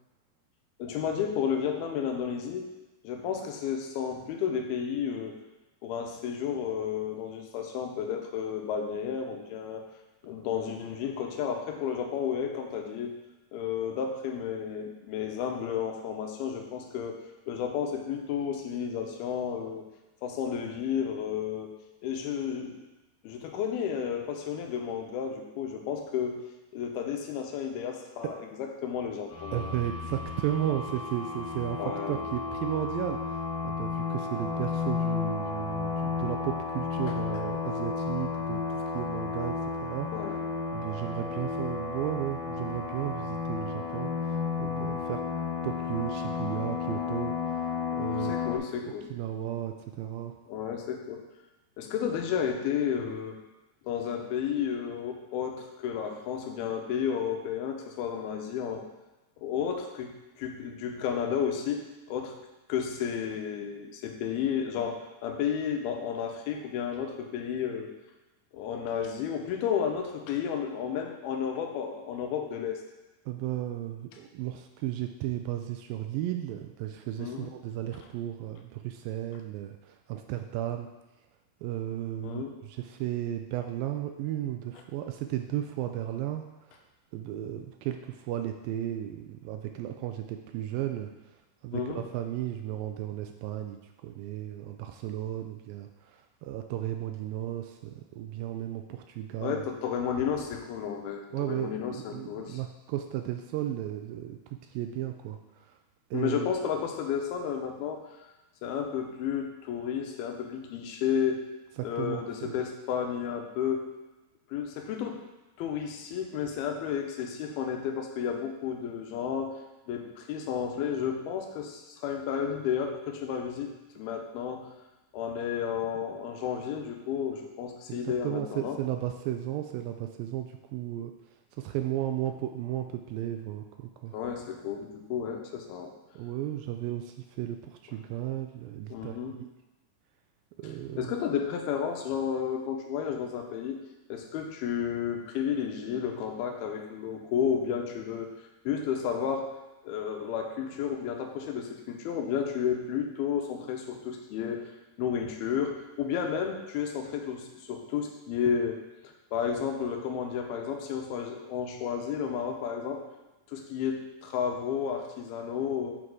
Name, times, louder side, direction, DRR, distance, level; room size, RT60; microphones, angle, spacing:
voice 1, 0.8-2.7 3.0-5.4 5.8-9.9 10.2-13.2 13.5-19.9 20.2-21.7 22.0-22.8 23.2-26.4 26.7-29.7 31.8-32.2 37.1-37.2 40.1-40.4 48.2-49.1 50.5-51.2 51.8-53.4 53.8-58.9 59.4-62.4 62.7-67.9 68.5-72.8 77.2-77.5 82.2-82.6 91.7-92.0 99.4-102.6 106.1-108.0 108.6-111.5 111.8-113.9 114.5-115.2 115.6-119.6 119.9-124.7 125.1-128.8 134.1-135.9 138.9-139.4 140.6-143.8 144.1-148.3 148.7-149.5 149.8-154.7 155.0-163.1 163.5-166.0, left 8 dB, 85° left, 4 dB, 2.7 m, -32 dB
sound 1, 29.3-48.6, left 5 dB, 70° left, 2.0 m, -33 dB
voice 2, 29.5-31.8 32.1-33.2 33.6-38.6 38.9-39.6 39.8-40.1 40.7-44.1 44.6-45.2 45.6-47.3 48.0-48.4 48.8-50.3 73.3-80.9 81.6-86.5 87.1-91.1 91.6-99.6 101.3-104.4 104.7-105.4 106.1-106.5 111.8-112.6 127.9-131.1 131.6-134.2 136.2-139.5 140.6-141.1, right 12 dB, 80° right, 6 dB, 2.1 m, -34 dB
7.6 x 4.3 x 4.7 m, 1.1 s
omnidirectional pair, 4.3 m